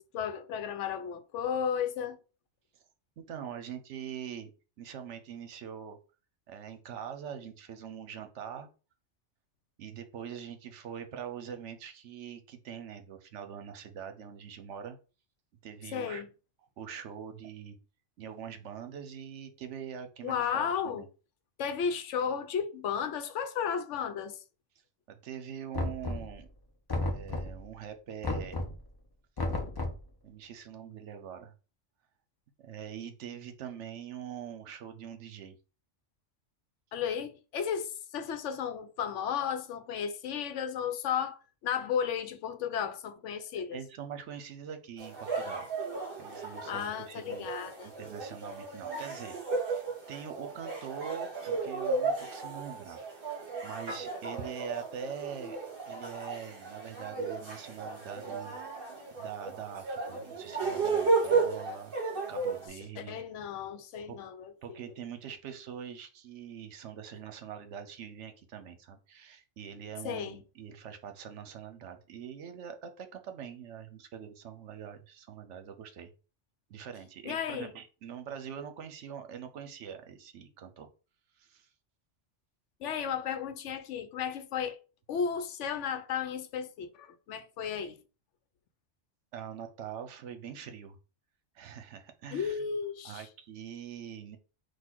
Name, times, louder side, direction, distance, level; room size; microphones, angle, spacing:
voice 1, 0.0-2.2 15.9-16.3 20.2-21.0 21.6-24.4 36.9-43.8 46.7-47.9 63.0-64.5 70.0-70.4 77.2-77.7 82.8-84.8 85.1-88.0 92.3-93.3, left 7 dB, 75° left, 0.9 m, -34 dB
voice 2, 3.2-4.5 4.8-6.0 6.5-8.7 9.8-15.0 15.6-16.2 16.8-17.8 18.2-21.1 25.1-26.5 27.0-28.7 30.2-31.5 32.6-35.6 43.7-47.5 47.8-49.8 50.1-55.6 55.9-58.8 59.2-61.9 62.3-63.2 64.1-64.2 64.6-76.1 76.7-80.9 81.4-81.7 89.3-91.0 91.5-92.6 93.0-94.4, right 8 dB, 70° right, 1.0 m, -43 dB
Knock, 25.7-26.5 26.9-27.7 28.2-28.9 29.4-30.1, left 2 dB, 30° left, 0.4 m, -33 dB
sound 1, 45.0-62.7, right 4 dB, 50° right, 1.1 m, -34 dB
4.0 x 2.5 x 4.4 m
omnidirectional pair, 1.3 m